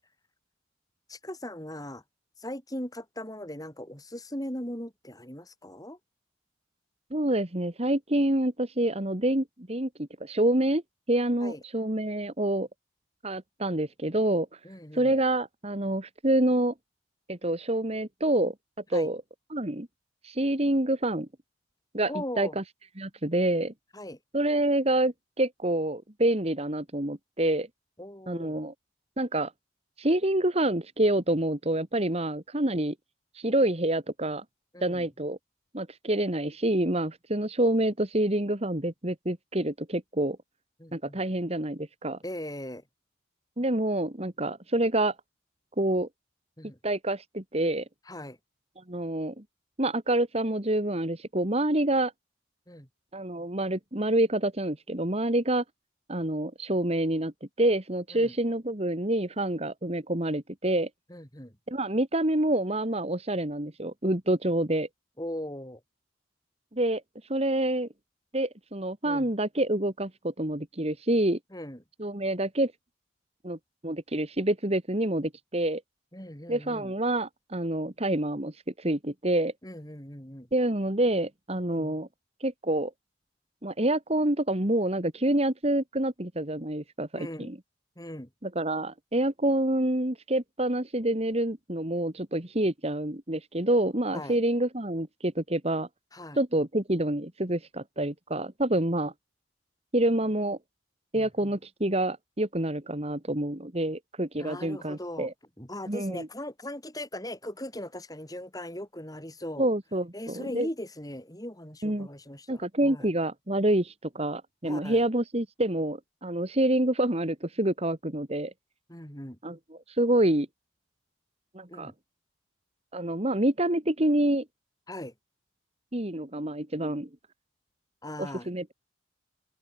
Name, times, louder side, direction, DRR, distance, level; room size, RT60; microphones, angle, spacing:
voice 1, 1.1-2.0 2.4-6.0 11.4-11.6 14.6-15.1 18.9-19.1 22.1-22.6 23.9-24.2 28.0-28.6 34.7-35.1 40.8-41.2 42.2-42.8 46.6-46.8 48.1-48.4 52.7-52.9 58.1-58.3 61.1-61.5 65.2-65.8 69.0-69.3 71.5-71.8 76.1-76.9 79.6-80.5 81.7-82.0 87.1-87.5 88.0-88.3 94.1-94.4 96.1-96.4 101.1-101.5 104.4-105.3 105.6-109.7 110.1-113.1 114.6-115.0 118.9-119.4 121.7-121.9 124.9-125.1 128.0-128.5, left 1 dB, 20° left, 7.9 m, -39 dB
voice 2, 7.1-10.8 11.1-12.7 13.2-14.6 14.9-16.7 17.3-18.5 18.9-19.2 19.5-19.9 20.2-21.3 21.9-22.6 23.0-23.7 24.3-27.7 28.3-28.7 29.2-29.5 30.0-32.9 33.3-34.4 34.8-35.4 35.7-40.4 40.9-42.2 43.6-45.1 45.8-46.1 46.8-47.8 48.9-49.4 49.8-52.1 53.1-55.6 56.1-60.9 61.7-64.9 66.7-67.0 67.3-67.9 68.3-71.4 72.0-72.7 73.4-73.6 73.8-75.8 76.5-79.5 80.5-82.1 82.4-82.9 83.6-87.6 88.4-95.9 96.4-99.1 99.9-100.6 101.1-105.3 105.9-106.3 109.6-110.7 111.8-112.1 112.5-118.5 119.4-120.5 121.5-121.9 122.9-124.5 125.9-127.1 128.2-128.7, right 1 dB, 30° right, 2.1 m, -27 dB
open air
head